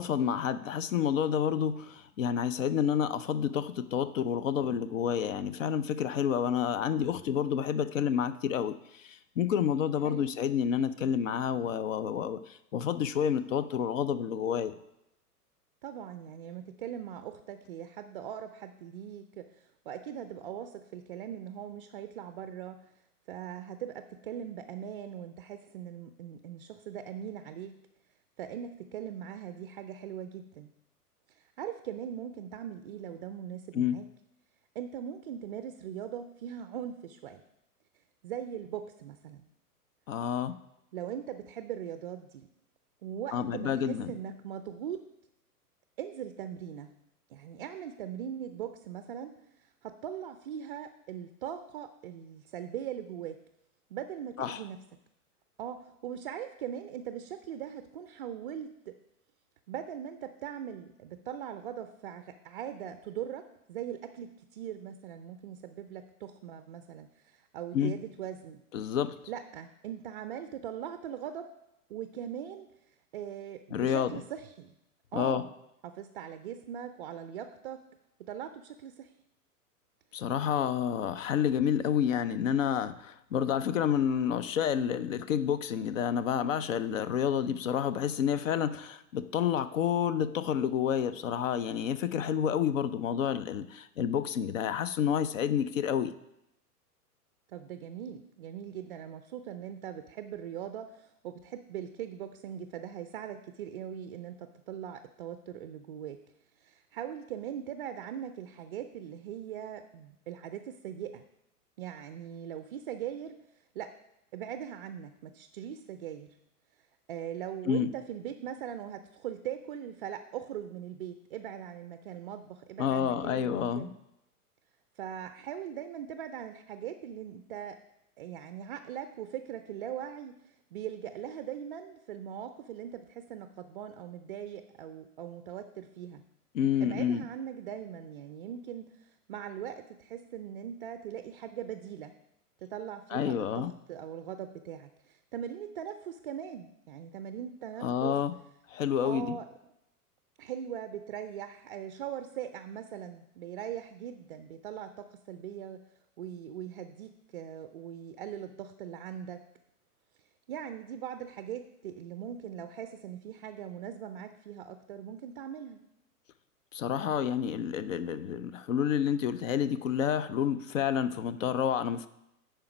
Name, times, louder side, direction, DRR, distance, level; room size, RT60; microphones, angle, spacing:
voice 1, 0.0-14.7 33.7-34.0 40.1-40.6 43.3-44.1 54.4-54.6 67.7-68.0 68.7-69.1 73.7-74.1 75.1-75.5 80.1-96.1 117.7-117.9 122.8-123.9 136.5-137.3 143.1-143.7 147.8-148.4 148.7-149.4 166.7-172.1, left 8 dB, 55° left, 14 dB, 0.6 m, -29 dB
voice 2, 15.8-22.8 23.3-27.8 28.4-30.7 31.4-34.1 34.8-37.4 38.2-39.5 40.9-42.5 43.0-45.0 46.0-46.9 47.3-49.3 49.6-53.4 53.9-54.8 55.6-58.9 59.7-68.6 69.3-71.5 71.9-72.7 73.1-74.7 75.1-75.5 75.8-77.8 78.2-79.1 97.5-106.2 106.6-111.2 111.8-113.4 113.7-114.0 114.3-116.3 117.1-123.9 125.0-127.8 128.2-130.4 130.7-136.2 136.8-142.1 142.6-148.2 149.0-149.5 150.4-155.8 156.2-159.4 160.5-165.8, right 9 dB, 40° right, 10 dB, 0.4 m, -40 dB
10.5 x 4.5 x 5.0 m, 0.85 s
figure-of-eight pair, 110°, 47 cm